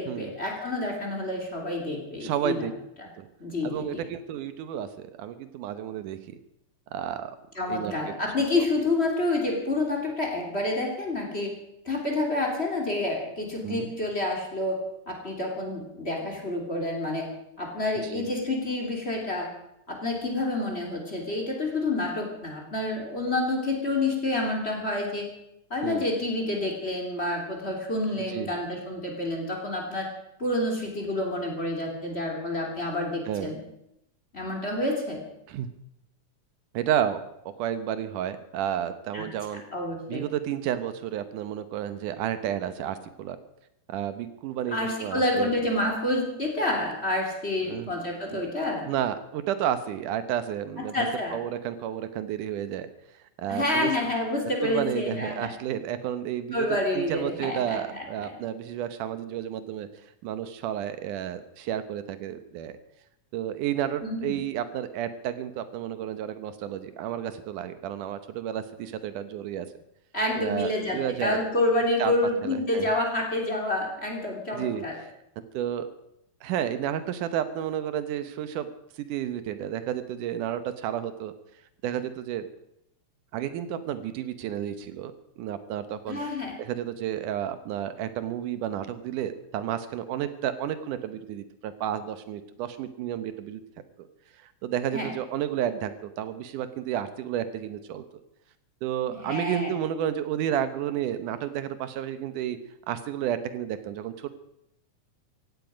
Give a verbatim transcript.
দেখবে। এখনো দেখানো হলে সবাই দেখবে সবাই এই দেখে নাটকটা। কিন্তু। জি, এবং জি, জি। এটা কিন্তু YouTube এও আছে। আমি কিন্তু মাঝে মধ্যে দেখি। আ এই চমৎকার! নাটকের কিছু আপনি কি পর্ব। শুধুমাত্র ওই যে পুরো নাটকটা একবারে দেখেন? নাকি ধাপে, ধাপে আছে না যে কিছু হুম। ক্লিপ চলে আসলো, আপনি তখন দেখা শুরু করলেন। মানে আপনার এই জি। যে স্মৃতির বিষয়টা আপনার কিভাবে মনে হচ্ছে যে এটা তো শুধু নাটক না। আপনার অন্যান্য ক্ষেত্রেও নিশ্চয়ই এমনটা হয় যে, হয় না হুম। যে টিভিতে দেখলেন বা কোথাও শুনলেন, জি। গানটা শুনতে পেলেন, তখন আপনার পুরনো স্মৃতিগুলো মনে পড়ে যাচ্ছে যার ফলে আপনি আবার হ্যাঁ। দেখছেন। এমনটা হয়েছে? এটা অ কয়েকবারই হয়। আ তেমন আচ্ছা, যেমন অবশ্যই। বিগত তিন চার বছরে আপনার মনে করেন যে আরেকটা এড আছে আর সি কুলার। আ বি কুরবানির ঈদের আরসি সময় কুলার আসে কোনটা যে মাহফুজ যেটা? আরসির উম পঞ্চাশ তো ঐটা? না, ওটা তো আছেই। আরেকটা আছে আচ্ছা, বছর আচ্ছা। খবর একখান, খবর একখান দেরি হয়ে যায়। আ তো হ্যাঁ, হ্যাঁ, রিসেন্ট হ্যাঁ, বুঝতে কুরবানির পেরেছি। ঈদে হ্যাঁ, হ্যাঁ। আসলে এখন এই বিগত কোরবানির তিন চার ঈদের। বছর হ্যাঁ, এটা হ্যাঁ, হ্যাঁ, আ হ্যাঁ। আপনার বেশিরভাগ সামাজিক যোগাযোগ মাধ্যমে মানুষ ছড়ায়, অ্যা শেয়ার করে থাকে, দেয়। তো এই নাটক হুম, হুম। এই আপনার এডটা কিন্তু আপনার মনে করেন যে অনেক নস্টালজিক। আমার কাছে তো লাগে। কারণ আমার ছোটবেলার স্মৃতির সাথে এটা জড়িয়ে আছে। একদম অ্যা মিলে যাচ্ছে। কারণ দুই হাজার কোরবানির চার গরু পাঁচ সালে কিনতে হ্যাঁ। যাওয়া, হাটে যাওয়া একদম জি। চমৎকার। তো হ্যাঁ, এই নাটকটার সাথে আপনি মনে করেন যে শৈশব স্মৃতি রিলেটেড। দেখা যেত যে নাটকটা ছাড়া হতো। দেখা যেত যে আগে কিন্তু আপনার বিটিভি চ্যানেলেই ছিল। উম আপনার তখন হ্যাঁ, হ্যাঁ। দেখা যেত যে আ আপনার একটা মুভি বা নাটক দিলে তার মাঝখানে অনেকটা অনেকক্ষণ একটা বিরতি দিত। প্রায় পাঁচ দশ মিনিট। দশ মিনিট মিনিমাম একটা বিরতি থাকতো। তো দেখা যেত হ্যাঁ, যে অনেকগুলো এড থাকতো। তারপর বেশিরভাগ কিন্তু এই আরসিকুলার এডটা কিন্তু চলত। তো আমি হ্যাঁ। কিন্তু মনে করেন যে অধীর আগ্রহ নিয়ে নাটক দেখার পাশাপাশি কিন্তু এই আরসিকুলার এডটা কিন্তু দেখতাম। যখন ছোট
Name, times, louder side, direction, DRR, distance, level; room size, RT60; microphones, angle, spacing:
voice 1, 0.0-2.7 3.4-4.0 7.6-11.5 11.8-14.8 15.1-17.3 17.6-19.5 19.9-25.3 25.7-30.1 30.4-33.6 34.3-35.2 39.1-39.2 39.7-40.2 44.7-48.9 50.9-51.4 53.5-55.5 56.5-58.3 64.0-64.4 70.1-74.9 86.1-86.6 94.9-95.1 99.1-99.7, left 2 dB, 20° left, 1 dB, 3.0 m, -28 dB
voice 2, 2.2-2.7 3.2-3.3 3.6-6.4 6.9-7.4 7.7-7.9 13.6-13.9 18.0-18.3 25.8-26.1 28.3-28.5 33.3-33.5 35.5-35.7 36.7-39.6 40.1-43.4 43.9-45.5 47.6-47.9 48.3-48.4 48.9-53.9 54.6-56.7 56.9-59.9 60.2-62.8 63.3-69.7 70.4-71.5 72.0-72.1 72.4-72.9 74.5-75.1 75.5-75.9 76.4-78.7 79.0-81.3 81.8-82.5 83.3-85.1 85.4-86.2 86.6-93.6 94.4-98.0 98.8-102.6 102.9-104.3, right 10 dB, 85° right, 11 dB, 2.5 m, -31 dB
16.5 x 16.0 x 5.1 m, 0.82 s
omnidirectional pair, 3.6 m